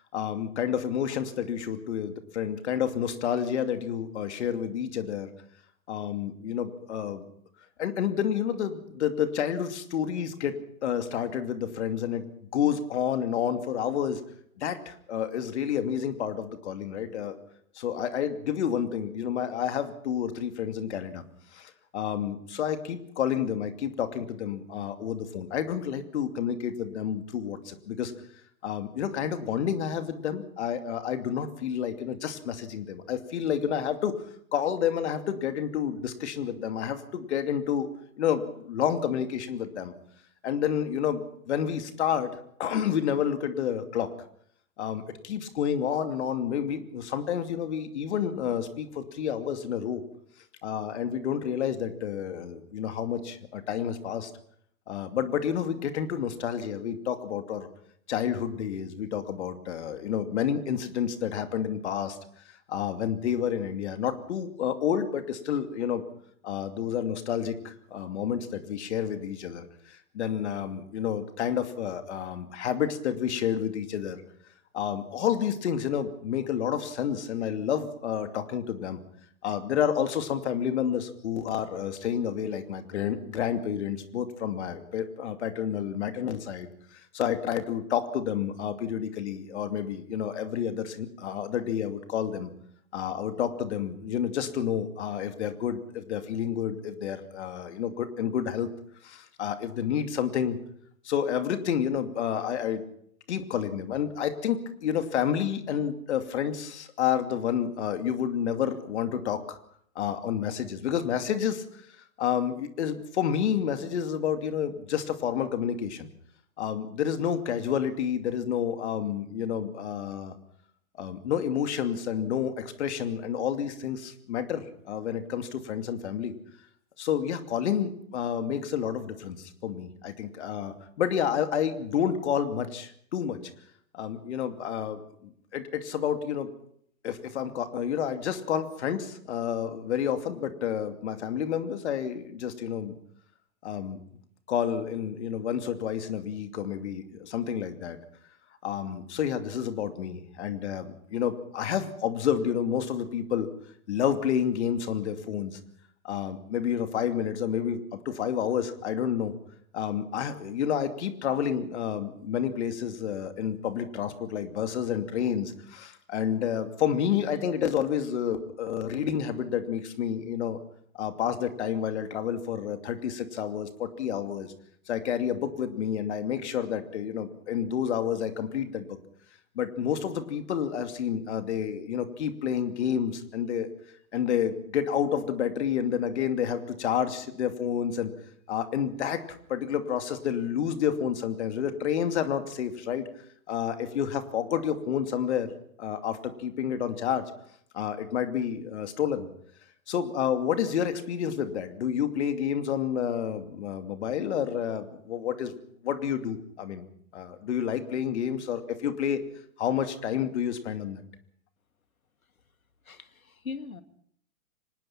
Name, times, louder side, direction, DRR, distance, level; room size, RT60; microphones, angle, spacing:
voice 1, 0.1-5.3 5.9-7.3 7.8-14.2 14.6-17.4 17.7-21.2 21.5-28.1 28.6-34.1 34.5-37.9 38.2-39.9 40.4-42.3 42.6-44.1 44.8-50.0 50.6-54.3 54.9-57.7 58.1-62.2 62.7-66.0 66.4-74.2 74.7-79.0 79.4-92.5 92.9-98.7 99.0-100.6 101.0-102.8 103.3-109.6 109.9-111.6 112.2-116.1 116.6-120.4 121.0-126.3 127.0-133.4 133.9-136.5 137.0-142.9 143.6-144.0 144.5-148.0 148.6-153.5 153.9-155.6 156.0-159.3 159.7-170.6 170.9-174.5 174.9-178.9 179.6-183.7 184.1-188.1 188.5-189.2 189.5-193.1 193.5-197.3 197.7-199.3 199.9-205.5 205.8-206.9 207.1-209.2 209.6-211.0, left 9 dB, 55° left, 8 dB, 2.7 m, -29 dB
voice 2, 212.8-213.8, left 5 dB, 80° left, 10 dB, 2.1 m, -40 dB
25.0 x 19.5 x 5.9 m, 0.66 s
figure-of-eight pair, 120°, 42 cm